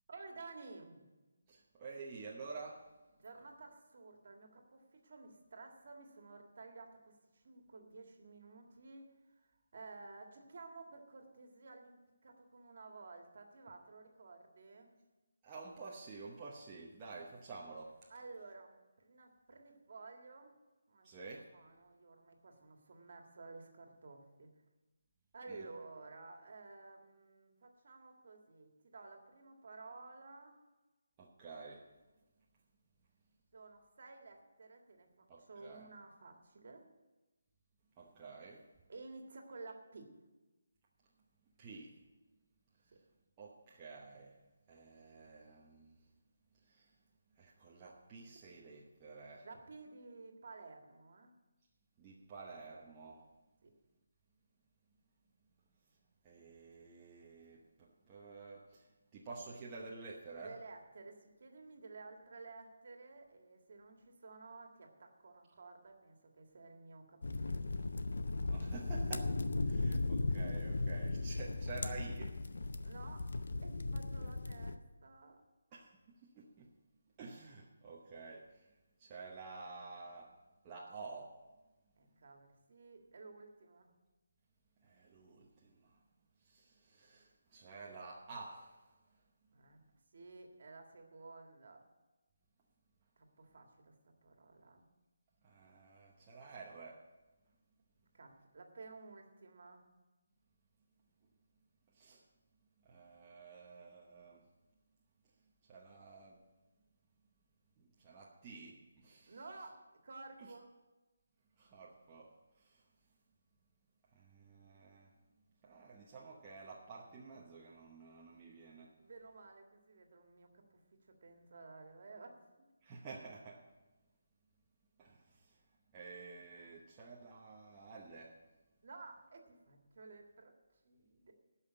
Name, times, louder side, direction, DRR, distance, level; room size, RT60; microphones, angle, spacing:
voice 1, 0.1-1.1 3.2-14.9 18.1-20.5 20.9-21.1 21.5-24.5 25.3-30.6 33.5-36.8 38.9-40.1 42.9-43.0 49.4-51.3 53.6-53.7 60.4-67.9 69.7-69.9 72.8-73.3 73.6-75.4 82.0-83.9 89.5-91.8 93.2-94.9 98.1-99.8 109.3-110.7 119.0-120.8 121.1-122.3 128.8-130.5 130.8-131.3, right 3 dB, 50° right, 3 dB, 1.8 m, -54 dB
voice 2, 1.5-2.9 15.4-18.1 21.0-21.5 25.5-25.7 31.2-31.9 35.3-35.9 38.0-38.7 41.6-42.0 43.4-44.4 44.7-46.0 46.7-46.9 47.4-49.5 52.0-53.3 56.2-58.9 59.1-60.6 68.5-72.4 75.7-76.7 77.2-78.7 79.0-80.4 80.6-81.4 84.8-86.0 86.4-88.8 95.4-97.0 101.9-102.2 102.8-104.4 105.7-106.4 107.8-109.4 110.4-110.5 111.6-112.8 114.1-115.1 115.6-118.9 122.8-123.7 125.0-125.6 125.9-128.4, right 4 dB, 15° right, -4 dB, 0.9 m, -51 dB
sound 1, 67.2-74.8, left 2 dB, 65° left, 0.7 m, -37 dB
12.0 x 5.6 x 8.5 m, 1.1 s
hypercardioid pair, 170°, 0 cm